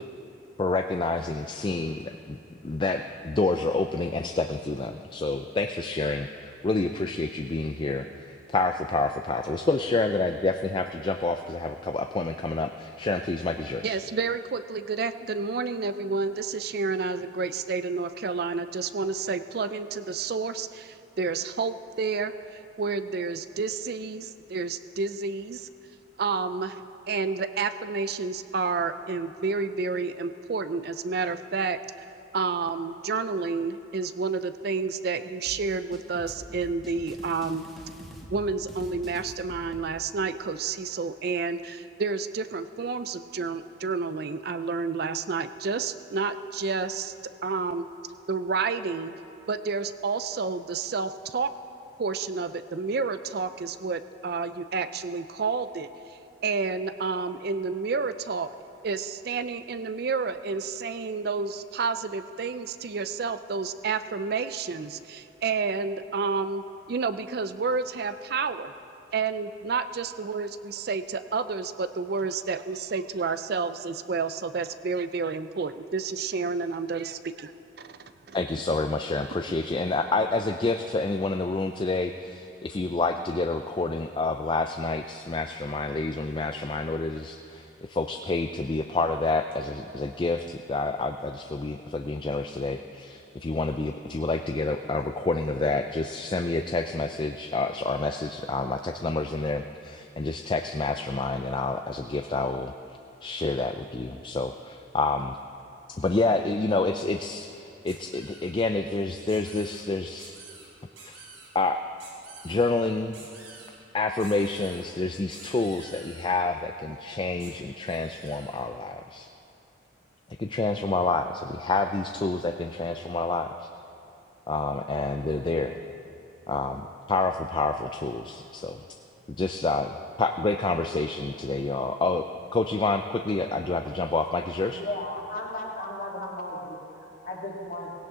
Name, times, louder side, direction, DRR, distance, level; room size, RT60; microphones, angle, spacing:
voice 1, 0.6-2.4 2.6-14.0 78.3-102.7 103.2-105.4 105.9-110.3 111.0-111.2 111.5-111.8 112.4-113.2 113.9-119.3 120.4-123.7 124.5-125.7 126.5-126.8 127.1-128.8 129.4-132.3 132.5-134.8, left 3 dB, 25° left, 7 dB, 0.3 m, -28 dB
voice 2, 13.8-25.7 26.2-26.8 27.1-31.8 32.3-37.6 38.3-47.1 47.4-47.8 48.3-49.1 49.5-51.5 52.0-55.9 56.4-58.5 58.8-68.7 69.1-77.5 77.8-78.4, right 4 dB, 55° right, 12 dB, 0.4 m, -30 dB
sound 1, 35.5-39.9, equal, ahead, 1.4 m, -45 dB
sound 2, 107.9-108.5 109.2-109.8 110.2-110.7 111.0-111.5 112.0-112.6 113.1-113.7 114.2-114.8 115.3-116.3 117.4-117.5 117.8-118.6, right 4 dB, 80° right, 3.4 m, -48 dB
voice 3, 134.7-137.9, left 1 dB, 45° left, -2 dB, 2.2 m, -35 dB
18.0 x 16.5 x 3.7 m, 2.9 s
head